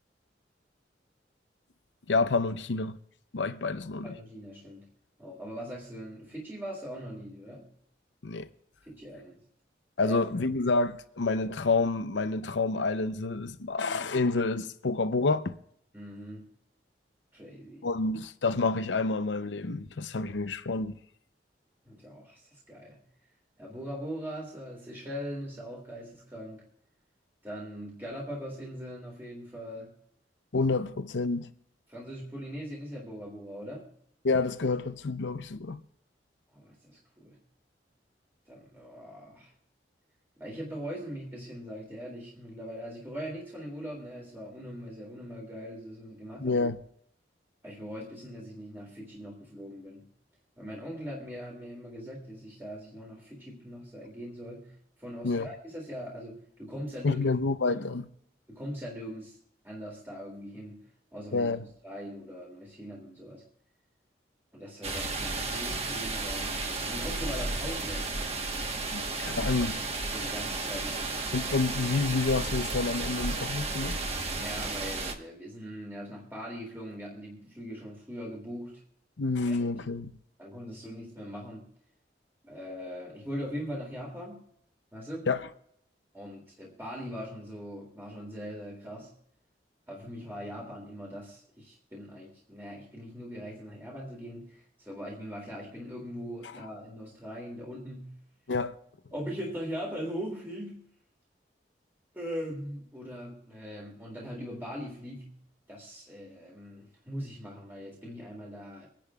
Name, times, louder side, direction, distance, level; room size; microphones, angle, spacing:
voice 1, 2.1-3.0 3.3-4.1 8.2-8.5 10.0-15.5 17.8-20.9 30.5-31.5 34.2-35.8 46.4-46.8 55.2-55.5 57.0-58.1 61.3-61.6 68.9-69.8 71.3-74.0 79.2-80.1 85.3-85.4 98.5-98.7, left 3 dB, 85° left, 0.7 m, -28 dB
voice 2, 4.0-4.9 5.2-7.7 8.8-9.4 10.1-10.2 15.9-16.5 17.3-17.8 21.8-23.1 23.6-26.6 27.4-29.9 31.9-33.9 36.5-37.4 38.5-39.5 40.4-46.6 47.6-50.1 50.6-57.2 57.6-58.0 58.5-59.4 59.6-61.6 61.8-63.4 64.5-68.3 69.2-69.5 70.1-71.1 74.3-78.8 79.4-79.6 80.4-81.7 82.4-84.5 84.9-85.3 86.1-89.1 89.9-98.2 99.1-100.8 102.1-105.4 105.7-108.9, equal, 15° right, 2.0 m, -41 dB
Leaves in wind, 64.8-75.1, right 3 dB, 35° right, 1.2 m, -33 dB
24.5 x 10.0 x 2.4 m
head